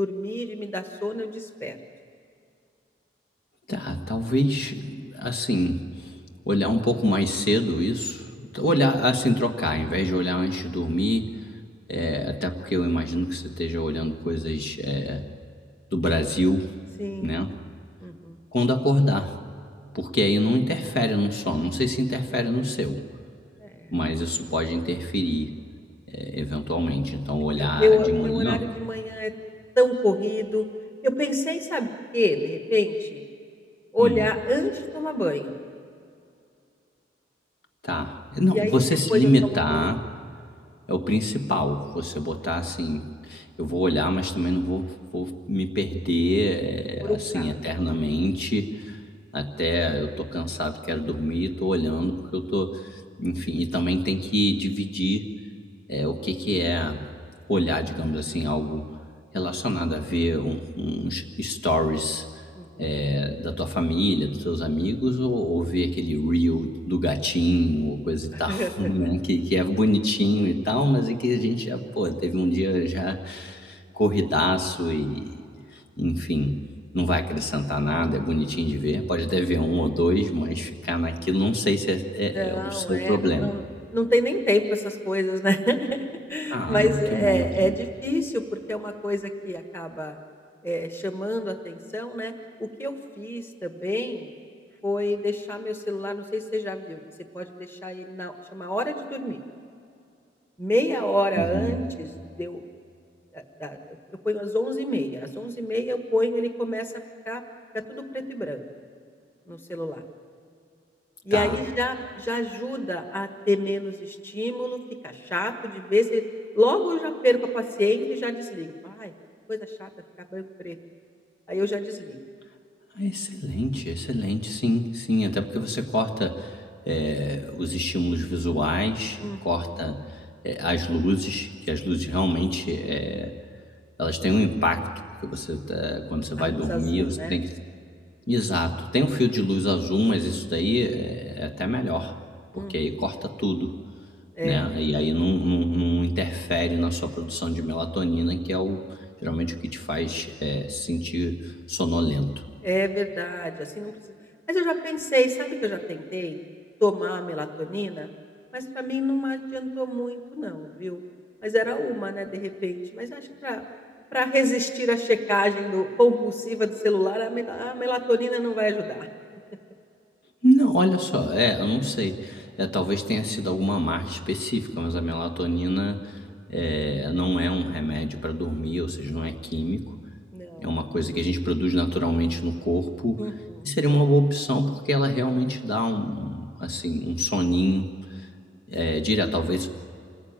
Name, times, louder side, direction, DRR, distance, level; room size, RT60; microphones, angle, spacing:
voice 1, 0.0-1.8 8.6-8.7 17.0-17.3 18.0-18.4 23.6-23.9 27.6-29.3 29.8-30.6 31.0-33.2 33.9-35.5 38.5-38.8 39.1-39.2 39.5-39.9 47.0-47.5 62.5-62.7 68.5-68.7 82.3-83.6 83.9-90.2 90.6-92.3 92.6-94.3 94.8-97.0 97.3-99.4 100.6-102.6 103.3-104.0 104.2-106.9 107.3-107.4 107.9-108.6 109.5-110.0 111.2-116.2 116.5-119.1 119.5-119.9 120.3-120.8 121.5-122.2 129.2-129.4 136.4-137.4 142.5-142.8 144.4-144.6 152.6-153.9 154.5-156.4 156.8-158.1 158.5-161.0 161.4-163.6 164.1-169.1 180.3-180.8 183.2-183.3 183.6-183.7, left 1 dB, 15° left, 5 dB, 1.5 m, -26 dB
voice 2, 3.7-6.1 6.4-11.3 11.9-15.2 15.9-16.7 17.2-17.5 18.5-19.3 19.9-23.0 23.9-25.5 26.1-28.6 34.0-34.2 37.8-40.0 40.9-49.0 49.3-55.3 55.9-57.1 57.5-58.8 59.3-62.2 62.8-75.4 75.7-76.6 76.9-83.5 86.5-87.7 101.4-101.8 111.3-111.6 122.9-133.3 134.0-134.8 135.2-137.5 138.3-142.1 142.5-143.7 144.4-152.4 170.4-176.2 176.5-179.9 180.6-183.2 183.6-187.9 188.7-189.7, equal, 60° left, 6 dB, 1.6 m, -25 dB
27.5 x 20.5 x 8.9 m, 2.5 s
head